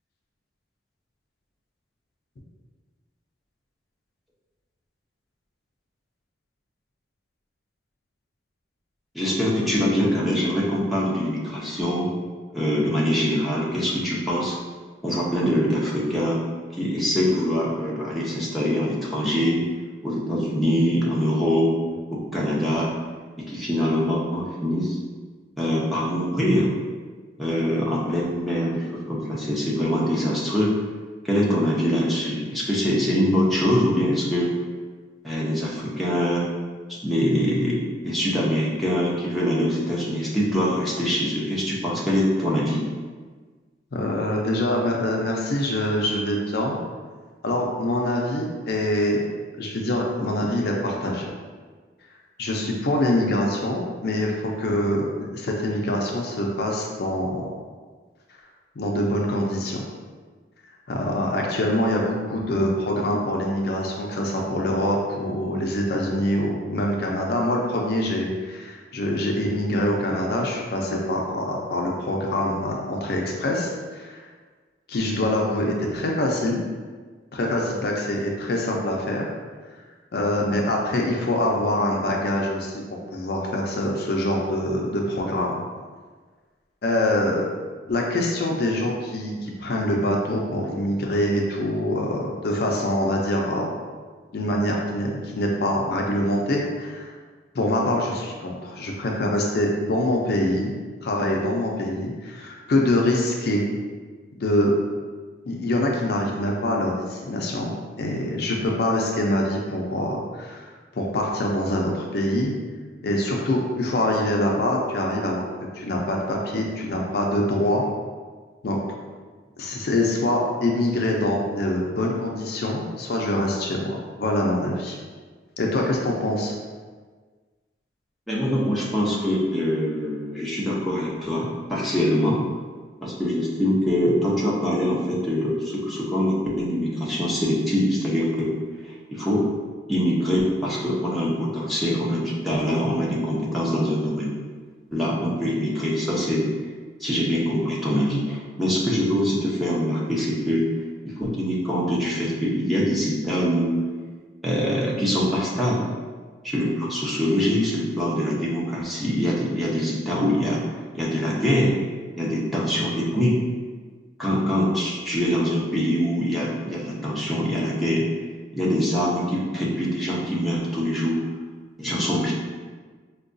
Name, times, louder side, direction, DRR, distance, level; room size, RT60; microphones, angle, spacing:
voice 1, 9.1-12.1 12.5-14.5 15.0-16.4 16.7-19.6 20.0-21.7 22.1-22.9 23.5-24.9 25.6-26.7 27.4-30.7 31.2-34.5 35.2-36.4 36.9-42.8 128.3-132.4 133.0-138.6 139.1-139.4 139.9-144.3 144.9-146.5 147.0-150.7 151.0-153.7 154.4-155.8 156.4-160.6 160.9-161.7 162.1-163.4 164.2-168.1 168.5-171.2 171.8-172.3, equal, ahead, -7 dB, 0.6 m, -24 dB
voice 2, 43.9-46.8 47.4-49.2 49.6-51.3 52.4-57.5 58.8-59.8 60.9-74.2 74.9-76.6 77.3-79.3 80.1-82.8 83.1-85.6 86.8-87.4 87.9-93.7 94.3-97.1 97.5-100.7 101.0-103.7 104.4-104.7 105.4-110.6 110.9-112.5 113.0-115.5 115.8-117.8 118.6-118.8 119.6-125.0 125.6-126.5, left 1 dB, 60° left, 0 dB, 0.4 m, -24 dB
4.6 x 2.2 x 2.5 m, 1.4 s
head